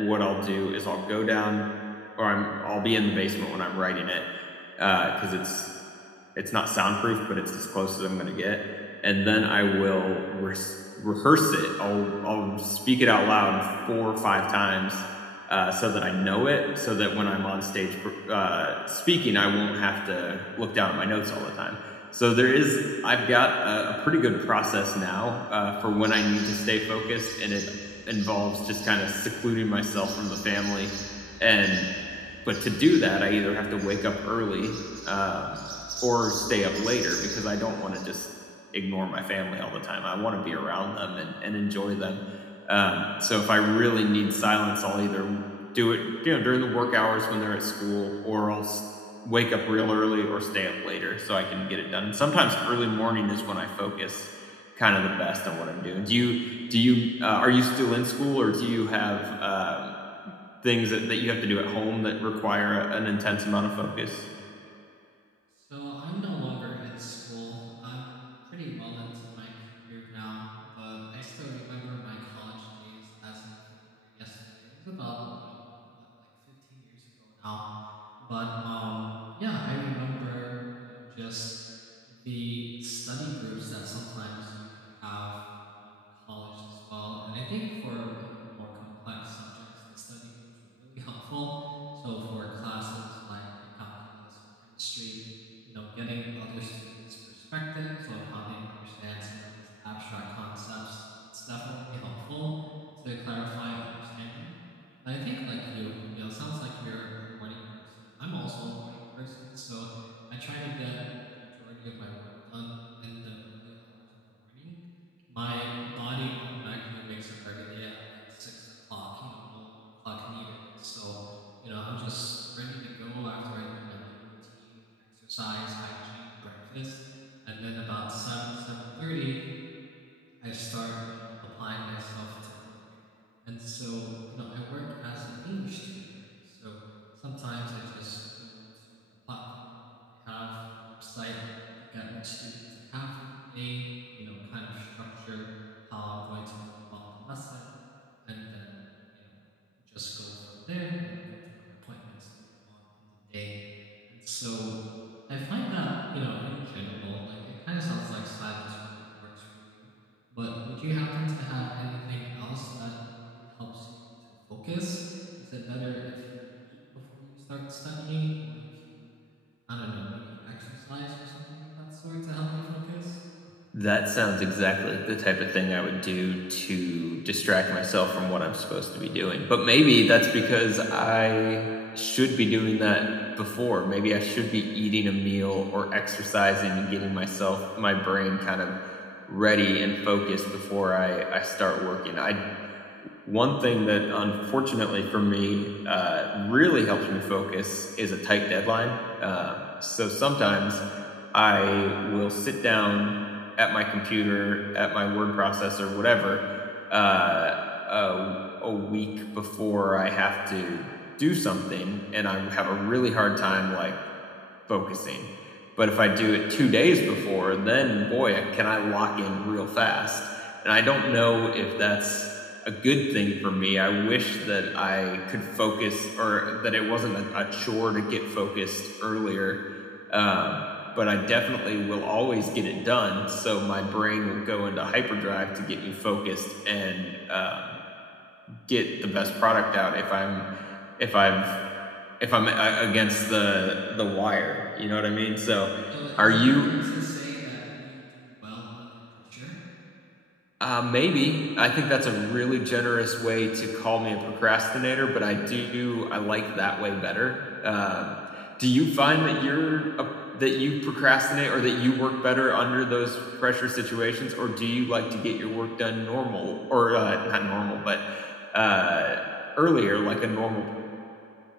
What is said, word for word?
what I'll do is I'll go down, or I'm, I'll be in the basement when I'm writing it, because uh, it's it's not soundproof, but it's as close as I'm going to get. And then I will re rehearse it. I'll, I'll speak it out loud four or five times uh, so that I know it, so that when I'm on stage uh, speaking, I won't have to look down at my notes all the time. So there is, I've got a, a pretty good process now uh, for when I need to stay focused, and it involves just kind of secluding myself from the family. And but to do that, I either have to wake up early uh, or stay up later, because I don't want to just ignore my family all the time. I want to be around them and, and enjoy them. Um, so if I really need silence, I'll either do it, you know, during the work hours when they're at school, or I'll wake up real early or stay up later so I can get it done. And sometimes early morning is when I focus kind of the best on what I'm doing. Do you, do you, uh, are you still in school, or do you have um, things that, that you have to do at home that require a, an intense amount of focus? So I'm no longer in school. I'm pretty well into my career now, but I still remember my college days as if they were yesterday. It was about, uh, what, like fifteen years ago now. But um, yeah, I remember, you know, just the study groups that sometimes you could have in college as well. And I think for maybe more complex subjects, the study groups were really helpful. So for classes like calculus or chemistry, you know, getting other students' perspectives of how they understand some of these abstract concepts, it's definitely helpful to clarify understanding. But I think like you, you know, it sounds like you're a morning person. I'm also a morning person, so I try to get the majority of my work done in the early hours of the morning. My body automatically wakes up every day at like six o'clock, you know, no alarm clock needed. So, you know, I'm just ready to go after I do my little routine, exercise, hygiene, breakfast. And then about seven, seven thirty, I start, you know, applying myself to work. And so, you know, I work as an English tutor. So sometimes I just go to the platform. They have a website. They get what students I have for the day, you know, kind of structure how I'm going to go about the lesson, and then, you know, just go from there, you know, go to my appointments later on in the day. And so I find that, you know, in general, like it kind of sounds like silence really works for you. But would you happen to have anything else that really helps you to focus? Is it better if you eat before you start studying, or if you, I don't know, maybe exercise or something of that sort to help you focus? That sounds exactly like the type of thing I would do to distract myself from what I'm supposed to be doing. But maybe that's because I should be doing that before. Maybe I should be eating a meal or exercising and getting myself, my brain kind of ready and focused before I, I start working. I One thing that unfortunately for me uh, really helps me focus is a tight deadline. Uh, so sometimes I will sit down at my computer, at my word processor, whatever, uh, a, a week before I have to do something, and I have a really hard time like focusing. But if I do it two days before, then boy, can I lock in real fast. And I don't know if that's a good thing for me. I wish that I could focus, or that it wasn't a, a chore to get focused earlier. Um, but I definitely will always get it done. So my brain will go into hyperdrive to get me focused and uh, get the best product out if I'm if I've if I'm a- against the the wire. You know what I mean? So, So are is it fair you? to say that you do well under pressure? Uh, maybe. I think that's a really generous way to call me a procrastinator, but I do, I like that way better. Um, do you find that you're, a, that you procrastinate, or that you work better under those pressure situations, or do you like to get your work done normal, or uh, not normal, but uh, earlier, like a normal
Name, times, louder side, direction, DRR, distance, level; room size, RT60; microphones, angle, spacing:
voice 1, 0.0-1.7 2.2-4.4 4.8-5.7 6.4-8.7 9.0-15.0 15.5-27.7 28.1-30.9 31.4-31.9 32.5-34.8 35.1-35.6 36.0-38.3 38.7-42.2 42.7-45.4 45.7-48.8 49.3-54.3 54.8-59.9 60.6-64.3 173.7-181.7 181.9-183.1 183.4-188.7 189.3-192.4 193.3-200.8 201.3-203.2 203.6-206.5 206.9-207.6 207.9-210.9 211.2-214.0 214.7-215.5 215.8-222.3 222.6-229.6 230.1-230.6 231.0-237.8 238.5-241.6 242.2-246.7 250.6-269.2 269.6-270.7, left 1 dB, 5° left, 3 dB, 0.3 m, -26 dB
sound 1, 25.8-38.0, right 4 dB, 40° right, 0.9 m, -40 dB
voice 2, 65.6-68.1 68.5-76.1 76.7-77.9 78.2-81.8 82.2-85.5 85.8-95.2 95.7-101.0 101.3-102.7 103.0-104.5 105.0-111.0 111.3-114.7 115.3-121.3 121.6-124.9 125.2-129.4 130.4-132.8 133.4-136.8 137.2-141.4 141.8-143.8 144.1-145.5 145.9-147.7 148.2-149.5 149.9-153.5 154.1-154.8 155.3-159.9 160.3-164.1 164.5-169.1 169.7-173.2 245.9-249.6 259.0-259.2, right 1 dB, 80° right, -5 dB, 0.9 m, -38 dB
7.4 x 7.2 x 4.1 m, 2.7 s
head